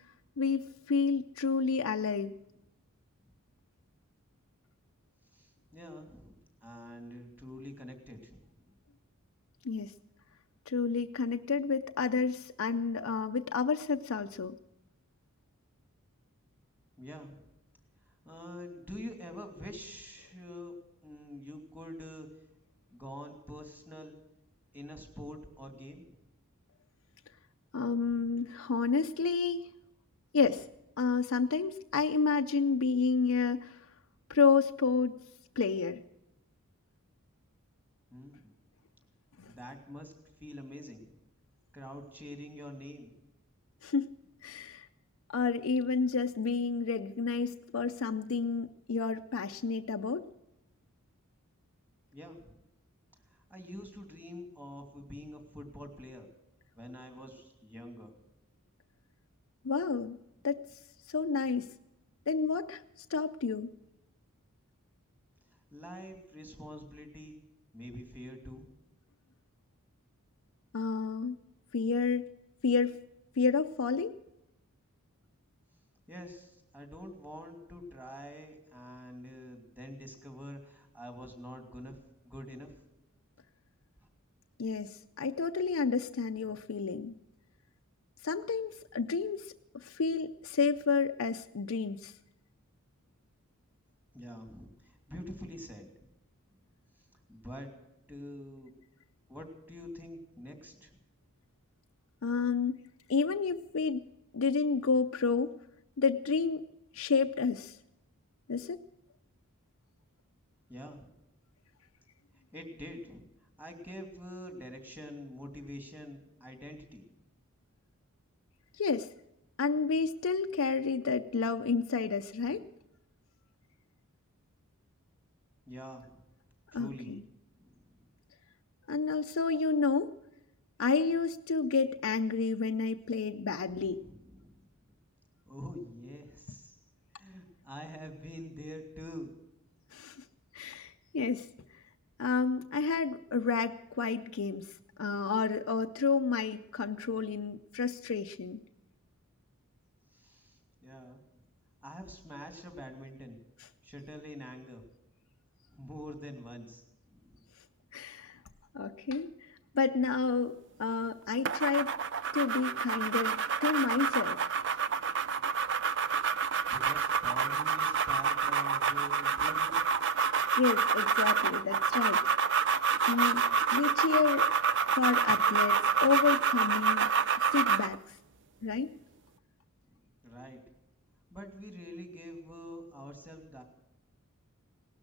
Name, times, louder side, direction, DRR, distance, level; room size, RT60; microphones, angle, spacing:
voice 1, 0.4-2.3 9.6-9.9 10.7-14.6 27.7-29.7 30.3-30.7 31.0-33.9 34.3-35.1 35.6-36.0 39.4-39.5 43.8-44.1 44.4-44.9 45.3-50.3 59.6-60.2 60.4-60.7 61.1-61.7 62.3-62.8 63.1-63.7 70.7-71.4 71.7-72.3 72.6-73.0 73.4-74.1 84.6-87.1 88.2-92.2 102.2-102.8 103.1-104.0 104.3-105.5 106.0-106.6 106.9-107.8 108.5-108.8 118.8-119.1 119.6-122.6 126.7-127.2 128.9-130.1 130.8-134.0 139.9-140.2 140.5-141.5 141.7-141.8 142.2-148.6 157.9-158.4 158.7-161.9 162.3-164.4 170.6-172.2 173.0-174.5 175.0-177.1 177.4-178.2 178.6-178.9, left 5 dB, 65° left, 5 dB, 0.5 m, -30 dB
voice 2, 5.3-8.7 17.0-17.4 18.2-20.7 21.0-22.3 22.9-24.2 24.7-26.2 28.0-28.3 38.1-38.5 39.5-40.1 40.4-41.2 41.7-43.2 52.1-52.5 53.3-56.3 56.8-58.1 65.7-67.4 67.7-68.7 76.1-82.0 82.2-82.8 94.1-96.1 97.3-97.7 98.1-98.7 99.3-101.0 110.7-111.1 112.5-113.3 113.6-117.0 122.4-122.6 125.7-126.2 126.7-127.1 127.6-128.1 133.7-134.5 135.5-136.8 137.2-139.3 150.1-151.2 151.8-153.4 153.8-154.8 155.7-157.4 166.7-169.8 179.9-180.0 180.2-180.6 181.3-183.6, equal, 10° right, 4 dB, 2.7 m, -46 dB
sound 1, 161.5-178.0, right 6 dB, 55° right, 0.6 m, -28 dB
18.0 x 12.5 x 6.3 m, 0.91 s
head